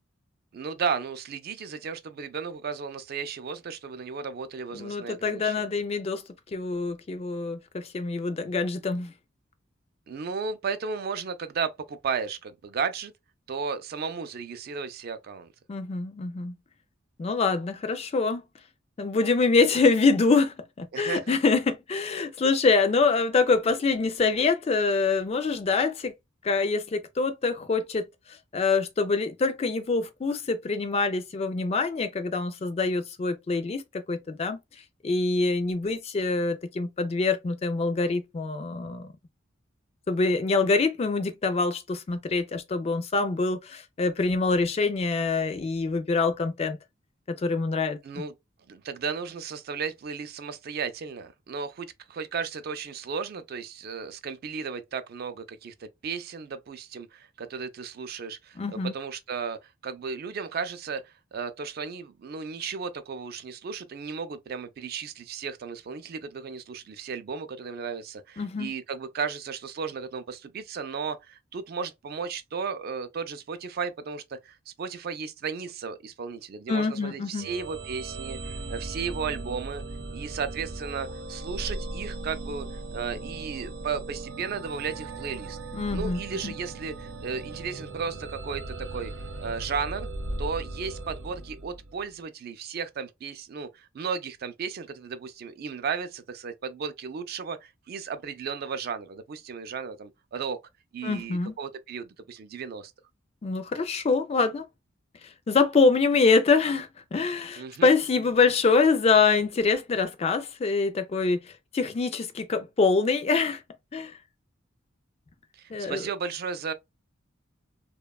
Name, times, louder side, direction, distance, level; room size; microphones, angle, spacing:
voice 1, 0.5-5.7 10.1-13.1 13.5-15.5 20.9-21.4 48.0-48.3 48.7-79.8 80.1-82.7 82.9-85.6 85.9-89.1 89.4-90.1 90.4-100.6 100.9-102.9 107.6-107.9 115.5-116.7, right 5 dB, 50° right, 0.3 m, -34 dB
voice 2, 4.7-6.2 6.5-9.1 15.7-16.5 17.2-18.4 19.0-26.1 26.4-28.1 28.5-34.6 35.0-39.1 40.1-46.8 47.4-48.0 58.6-58.9 68.4-68.7 76.7-77.5 85.7-86.6 101.0-101.5 103.4-104.6 105.5-111.4 111.7-113.6 113.9-114.1 115.7-116.0, left 4 dB, 30° left, 0.4 m, -25 dB
sound 1, 77.4-92.1, right 2 dB, 85° right, 0.7 m, -37 dB
2.8 x 2.2 x 2.2 m
head